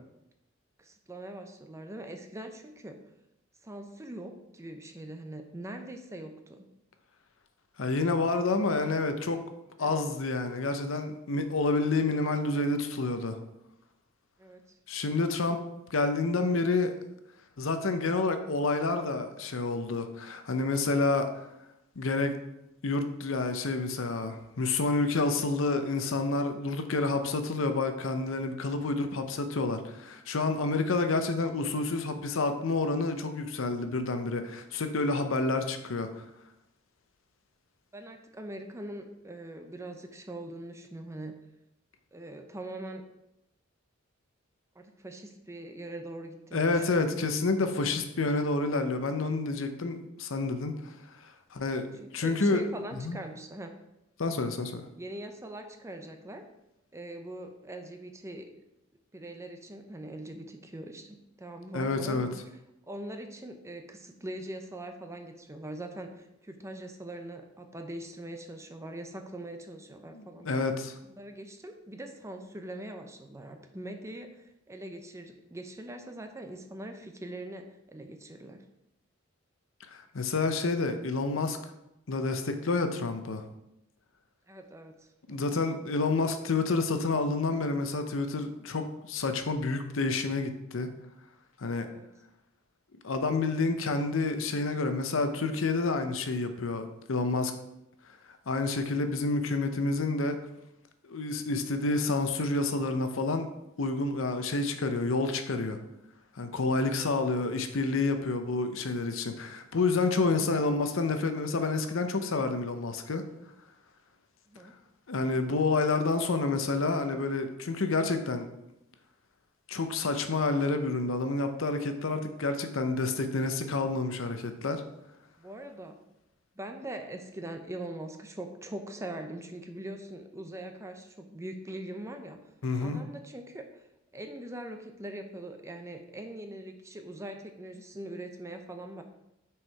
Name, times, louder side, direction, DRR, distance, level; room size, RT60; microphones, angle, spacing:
voice 1, 0.8-3.0 3.6-6.6 9.8-10.0 14.4-14.6 37.9-41.4 42.1-43.0 44.8-47.2 52.0-53.7 54.9-56.4 56.9-58.5 59.1-62.3 62.9-70.5 71.2-78.6 84.5-85.6 91.9-92.1 114.5-114.7 125.4-126.0 126.6-132.4 132.8-133.8 134.1-139.0, right 1 dB, 15° right, 5 dB, 0.6 m, -42 dB
voice 2, 7.8-9.4 9.8-13.4 14.9-15.6 15.9-16.9 17.6-21.4 22.0-22.3 22.8-36.1 46.5-50.9 51.2-52.6 52.9-53.2 54.2-54.8 61.7-62.3 70.1-70.9 79.9-81.6 82.1-83.4 85.3-90.9 91.6-91.9 93.0-97.5 98.5-100.4 101.1-103.5 103.8-105.8 106.4-113.2 115.1-118.5 119.7-124.8 132.6-133.0, left 3 dB, 70° left, 8 dB, 0.7 m, -29 dB
6.2 x 4.7 x 4.6 m, 0.87 s
head